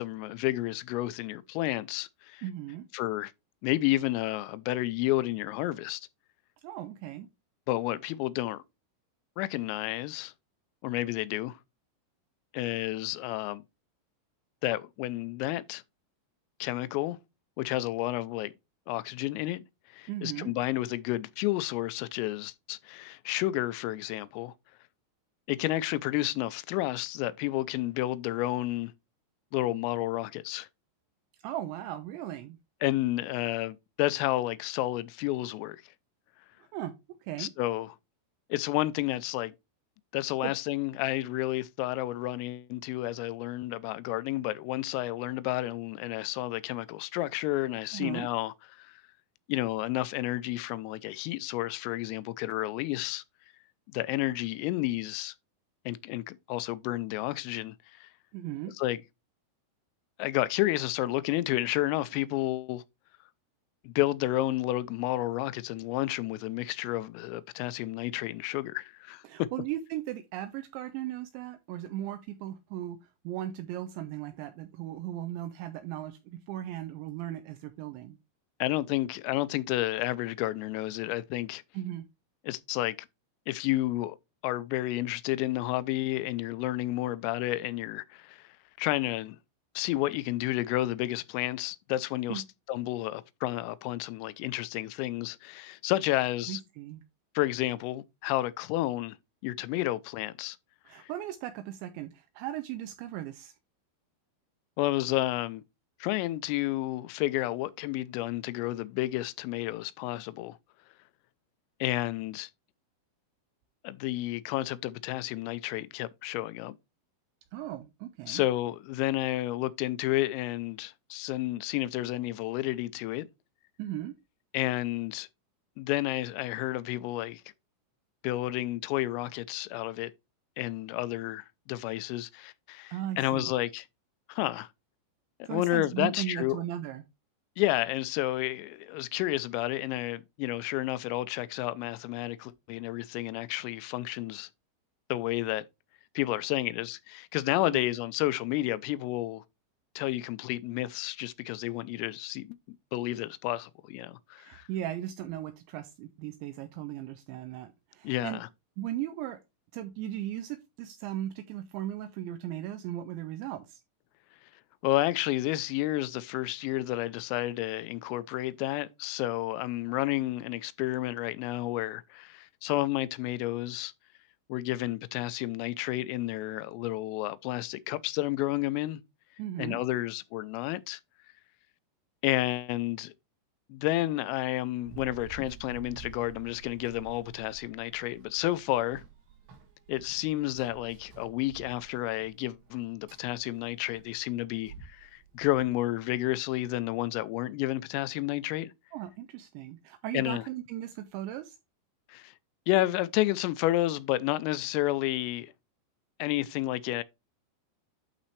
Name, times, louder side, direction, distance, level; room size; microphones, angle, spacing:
voice 1, 0.0-2.4 2.9-3.3 3.6-6.1 7.7-8.6 9.4-10.3 10.8-11.6 12.5-13.6 14.6-15.8 16.6-17.2 17.6-18.5 18.9-19.6 19.9-24.5 25.5-28.9 29.5-30.7 32.8-35.8 37.4-38.0 38.5-39.5 40.1-49.0 49.5-53.2 53.9-55.3 55.9-58.1 58.8-59.0 60.2-62.8 63.8-69.2 78.6-81.6 82.4-83.0 83.5-84.2 84.4-89.4 89.8-92.4 92.7-96.6 97.4-99.2 99.4-100.6 100.9-101.1 104.8-105.6 106.0-110.6 111.8-112.5 113.8-116.8 118.3-123.3 124.5-125.3 125.8-127.4 128.2-130.1 130.6-133.9 134.3-134.7 135.4-136.6 137.6-144.5 145.1-145.6 146.2-149.4 150.0-152.6 152.9-154.7 158.0-158.5 164.8-173.9 174.5-179.0 179.6-181.0 182.2-183.1 183.7-189.0 189.9-198.7 200.1-200.4 202.1-202.3 202.7-205.5 206.2-207.0, left 17 dB, 90° left, 3.2 m, -31 dB
voice 2, 2.4-2.9 6.6-7.3 20.1-20.5 31.4-32.6 36.7-36.9 37.2-37.5 40.4-40.5 47.9-48.3 58.3-58.7 69.2-78.2 81.7-82.1 92.3-92.4 96.5-97.0 100.9-103.5 117.5-118.4 123.8-124.1 132.9-133.5 135.5-137.0 154.4-158.4 158.8-159.4 159.7-163.8 179.4-179.8 198.9-201.6, right 12 dB, 90° right, 2.6 m, -37 dB
Run, 184.9-196.2, right 7 dB, 65° right, 5.1 m, -51 dB
11.5 x 4.2 x 3.1 m
omnidirectional pair, 5.8 m